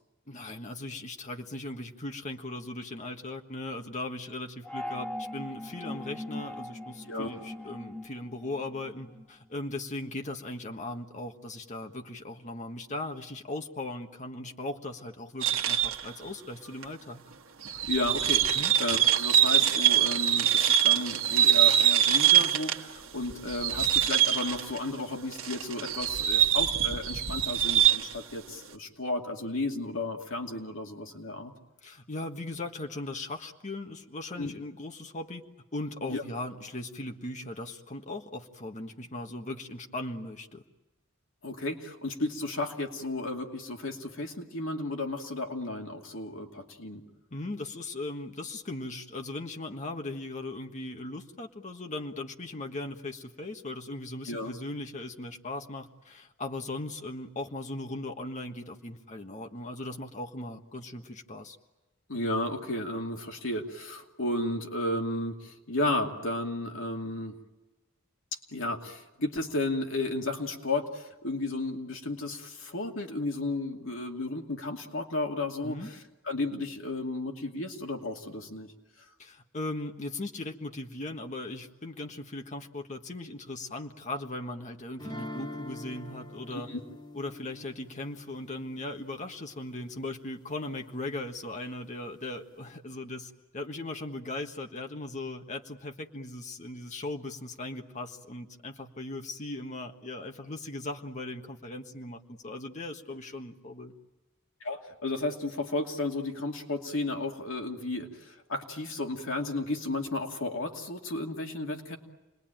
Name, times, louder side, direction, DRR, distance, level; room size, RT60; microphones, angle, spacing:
voice 1, 0.3-17.2 18.5-18.7 31.8-35.4 35.7-40.6 47.3-61.6 75.6-75.9 79.2-86.7 87.1-103.9, left 2 dB, 35° left, 3 dB, 1.5 m, -38 dB
sound 1, 4.6-9.3, left 1 dB, 5° left, 1.4 m, -40 dB
sound 2, 15.4-16.1 16.8-16.9 17.6-22.9 23.2-24.8 25.3-28.2, right 10 dB, 80° right, 1.2 m, -24 dB
voice 2, 17.7-31.5 34.4-34.5 36.0-36.2 41.4-47.0 54.3-54.5 62.1-67.3 68.5-76.0 76.3-78.7 86.5-86.8 104.6-112.0, left 2 dB, 70° left, 2 dB, 2.6 m, -33 dB
sound 3, 85.0-89.9, left 1 dB, 20° left, 2.1 m, -44 dB
29.0 x 21.0 x 9.1 m, 1.1 s
head